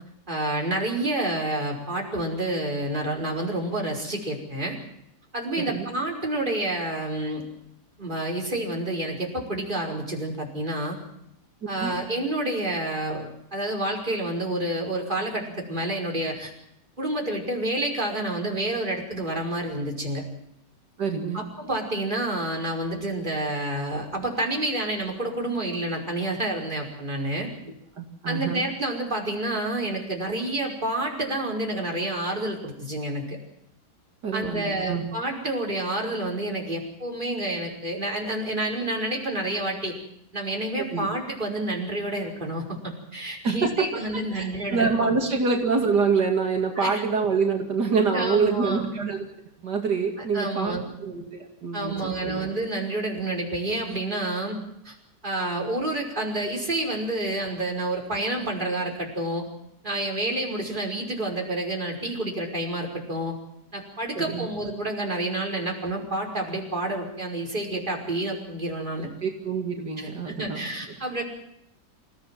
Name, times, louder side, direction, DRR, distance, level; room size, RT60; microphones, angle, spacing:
voice 1, 0.3-4.8 5.3-7.4 8.0-11.0 11.7-16.5 17.0-20.2 21.3-27.5 28.3-33.4 34.3-39.9 40.3-44.9 46.8-47.0 48.1-48.9 50.2-50.9 51.7-54.6 54.8-55.0 55.2-59.5 59.8-63.4 63.7-69.1 70.0-71.2, right 1 dB, 30° right, 0 dB, 5.4 m, -29 dB
voice 2, 5.6-5.9 11.8-11.9 21.0-21.4 28.0-28.6 34.2-35.1 40.9-41.1 43.4-43.9 44.3-49.2 49.6-52.5 64.2-64.5 69.2-70.6, right 5 dB, 75° right, 3 dB, 3.1 m, -26 dB
27.5 x 16.0 x 7.6 m, 0.78 s
omnidirectional pair, 1.8 m